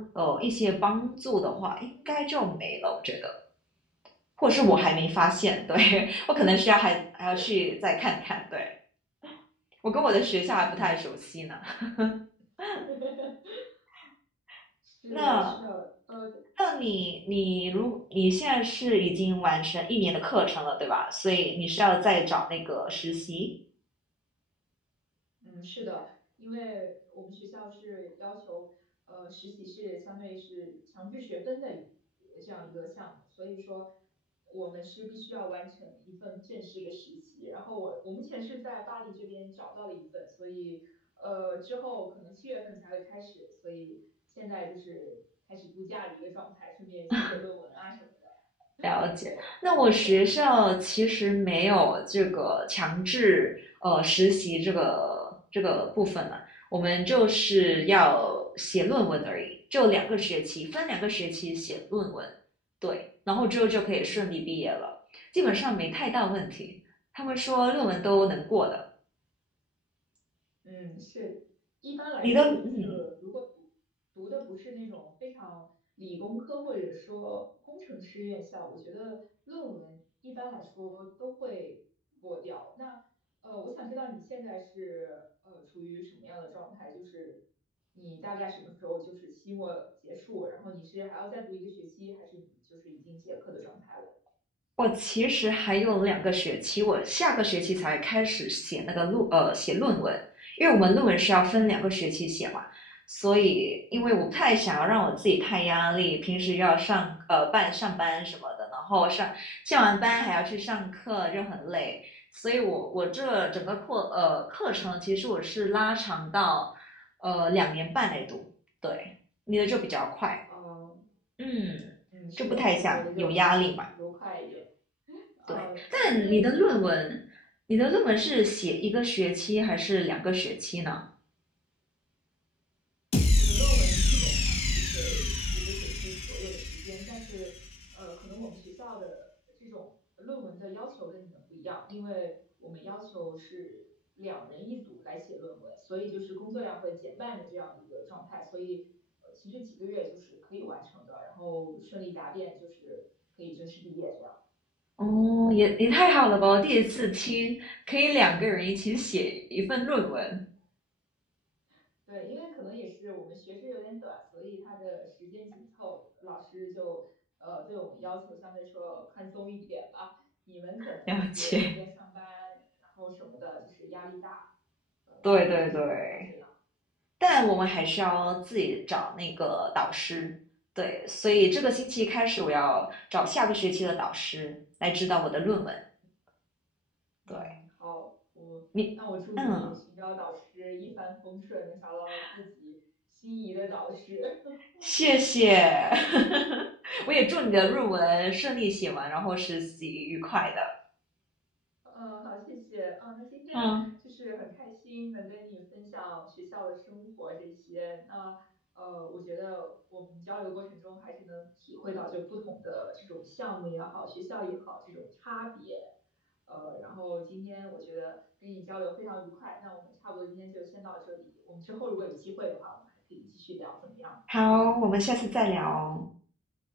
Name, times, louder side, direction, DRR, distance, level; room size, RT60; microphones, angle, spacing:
voice 1, 0.0-3.3 4.4-8.7 9.2-9.3 9.8-12.1 12.6-12.8 14.5-14.6 15.1-15.5 16.6-23.5 47.1-47.4 48.8-53.5 53.8-62.3 62.8-63.0 63.3-66.7 67.1-68.8 72.2-72.9 94.8-118.4 118.8-119.1 119.5-120.4 121.4-121.9 122.4-123.9 125.5-127.2 127.7-131.0 155.0-160.4 170.8-171.8 175.2-176.3 177.2-180.3 180.8-184.6 184.8-185.8 187.3-187.4 188.7-188.9 189.4-189.7 192.1-192.3 194.8-200.7 203.5-203.8 224.3-226.0, equal, 5° right, -1 dB, 0.8 m, -26 dB
voice 2, 4.8-5.2 7.3-7.5 10.6-11.0 12.7-13.7 14.8-16.4 25.4-28.7 29.1-31.8 32.2-33.9 34.5-40.8 41.2-43.9 44.4-45.2 45.5-48.4 48.8-49.5 49.9-50.1 57.6-57.9 63.8-64.2 70.6-71.4 71.8-72.6 72.8-73.4 74.2-75.6 76.0-79.2 79.5-80.0 80.2-81.7 82.2-83.0 83.4-87.3 87.9-94.1 101.5-101.8 103.9-104.3 120.5-121.1 122.1-123.3 124.0-124.6 125.1-126.8 133.4-137.5 137.9-139.3 139.6-139.9 140.2-142.3 142.6-143.8 144.2-148.8 149.2-153.0 153.4-154.4 161.7-161.8 162.1-167.0 167.4-170.1 170.5-174.4 175.1-176.5 187.3-188.1 188.3-188.6 189.0-192.7 193.2-194.9 197.0-197.8 201.8-208.4 208.8-215.9 216.5-222.8 223.1-224.2, right 1 dB, 90° right, -2 dB, 1.9 m, -41 dB
sound 1, 133.1-137.5, left 2 dB, 30° left, 0.6 m, -26 dB
4.1 x 3.4 x 3.4 m, 0.42 s
head